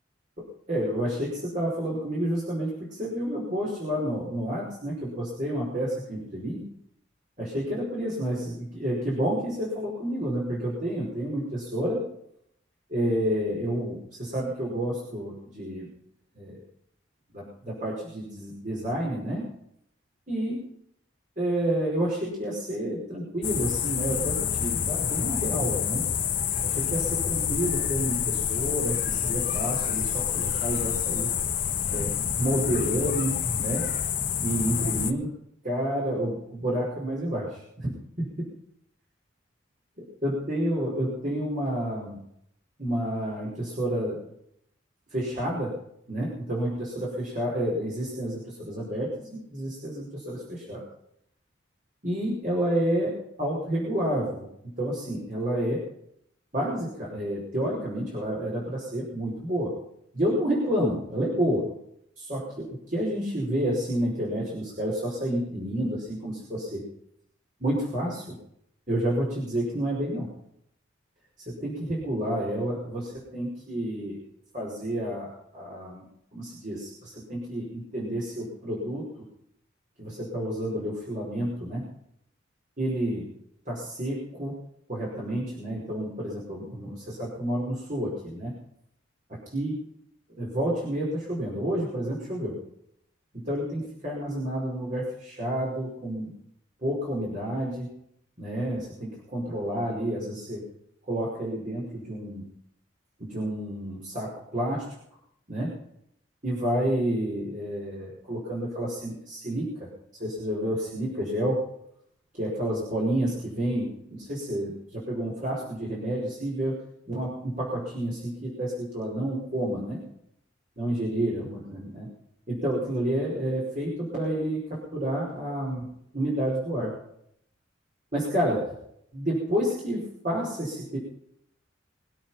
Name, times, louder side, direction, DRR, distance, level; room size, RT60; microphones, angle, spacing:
voice 1, 0.4-6.7 7.4-12.0 12.9-15.9 16.3-16.6 17.3-19.5 20.3-20.7 21.4-26.0 26.6-31.3 31.9-33.9 34.4-35.3 35.6-38.3 40.2-42.2 42.8-44.2 45.1-45.8 46.1-50.8 52.0-54.5 54.8-55.8 56.5-59.8 60.1-61.7 62.2-66.8 67.6-68.4 68.9-70.3 71.4-74.2 74.5-76.0 76.3-79.2 80.0-81.9 82.8-83.3 83.6-84.6 84.9-88.6 89.3-89.8 90.4-92.6 93.3-96.3 96.8-97.9 98.4-100.6 101.1-102.4 103.2-104.9 105.5-105.8 106.4-109.9 110.2-111.6 112.3-120.0 120.8-122.1 122.5-126.9 128.1-128.6 129.1-131.0, right 1 dB, 40° right, -4 dB, 5.1 m, -30 dB
sound 1, 23.4-35.1, left 8 dB, 40° left, 1.1 m, -28 dB
23.0 x 8.7 x 5.8 m, 0.71 s
head